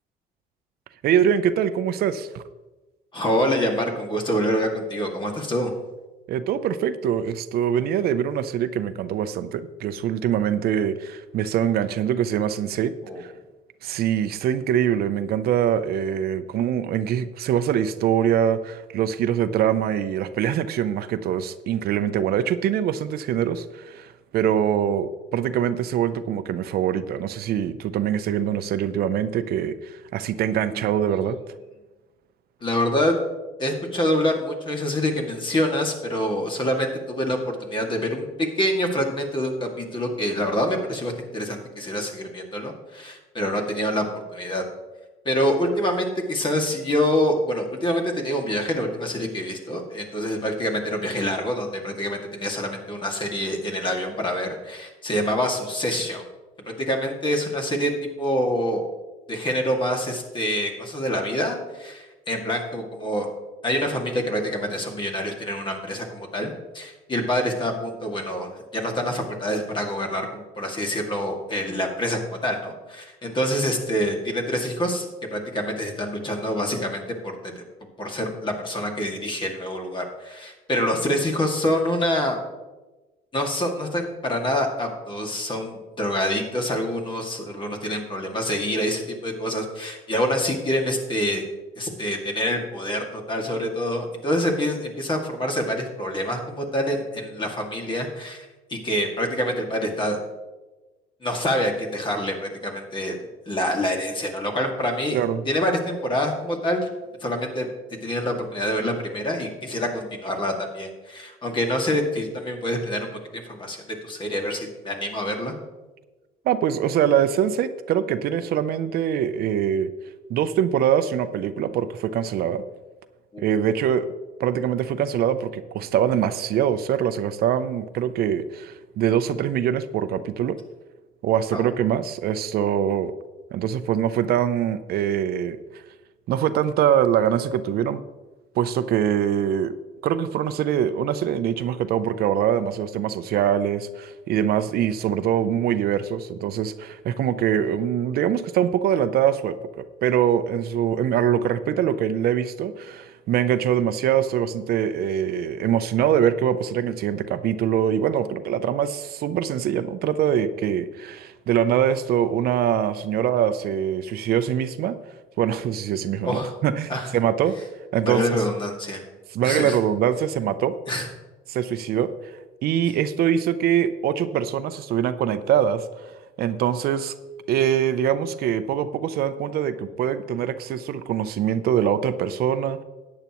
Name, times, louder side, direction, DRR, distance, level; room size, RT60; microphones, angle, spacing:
voice 1, 1.0-2.4 6.3-12.9 13.2-13.3 13.8-31.4 105.1-105.4 116.5-119.9 120.3-122.6 123.4-124.1 124.4-130.6 131.2-133.1 133.5-135.6 136.3-138.0 138.6-139.7 140.0-165.0 165.4-167.5 167.9-168.2 169.3-170.7 171.5-172.3 172.6-176.1 176.4-177.1 177.5-182.8, right 9 dB, 65° right, 12 dB, 0.6 m, -23 dB
voice 2, 3.1-5.7 13.0-13.2 30.7-30.9 32.6-33.2 33.6-44.6 45.3-56.2 56.7-57.9 58.2-58.8 59.3-63.3 63.6-75.1 75.3-77.6 78.0-82.4 83.3-91.4 91.8-100.2 101.2-103.2 103.5-105.2 105.5-106.9 107.2-107.7 108.0-113.8 114.0-115.5 123.3-123.5 131.5-131.7 166.2-166.5 166.9-167.1 168.1-169.0 169.4-169.8 170.9-171.1, equal, 30° left, 2 dB, 2.1 m, -26 dB
14.0 x 9.6 x 3.0 m, 1.2 s
cardioid pair, 110°, 17 cm